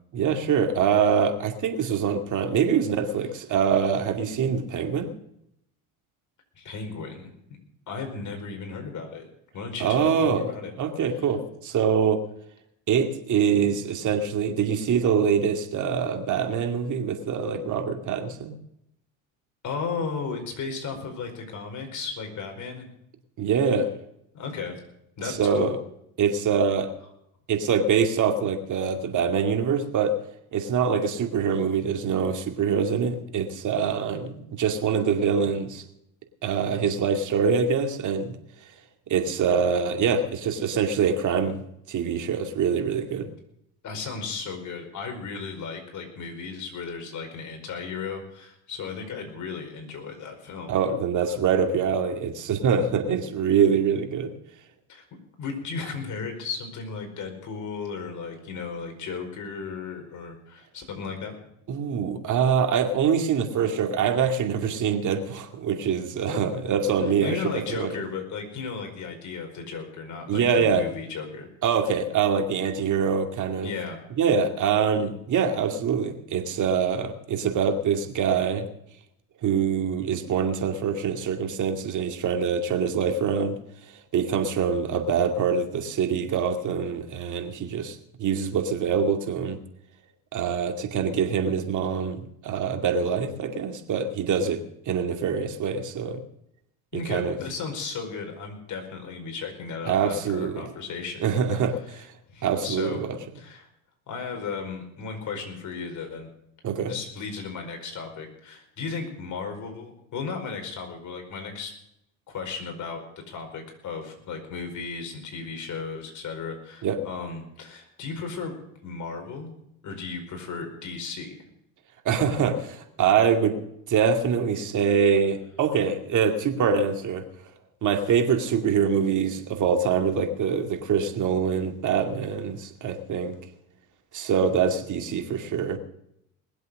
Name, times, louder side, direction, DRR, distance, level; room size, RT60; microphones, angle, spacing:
voice 1, 0.1-5.1 9.8-10.5 10.8-12.2 12.9-18.6 23.4-23.9 25.2-25.8 26.2-26.9 27.5-30.1 30.5-35.8 36.4-38.4 39.1-41.6 41.9-43.3 50.7-54.3 61.7-67.9 70.3-70.8 71.6-73.7 74.2-78.7 79.4-83.6 83.9-89.6 90.3-94.6 94.9-96.2 97.1-97.4 99.9-100.6 101.2-102.1 102.4-103.1 106.6-106.9 116.8-117.0 122.0-123.6 123.9-127.2 127.8-133.3 134.1-135.8, right 6 dB, 50° right, 5 dB, 2.4 m, -24 dB
voice 2, 6.5-7.3 7.9-9.3 9.5-10.7 11.0-11.3 19.6-22.9 24.3-24.7 25.2-25.7 43.2-43.3 43.8-50.8 54.9-55.0 55.4-61.4 67.2-71.5 73.6-74.0 96.9-101.3 101.9-102.0 102.3-103.0 103.3-103.7 104.1-106.3 106.9-111.7 112.3-118.5 118.8-119.5 119.8-121.4, left 5 dB, 50° left, 3 dB, 5.0 m, -35 dB
20.5 x 8.0 x 6.5 m, 0.77 s
supercardioid pair, 85°, 39 cm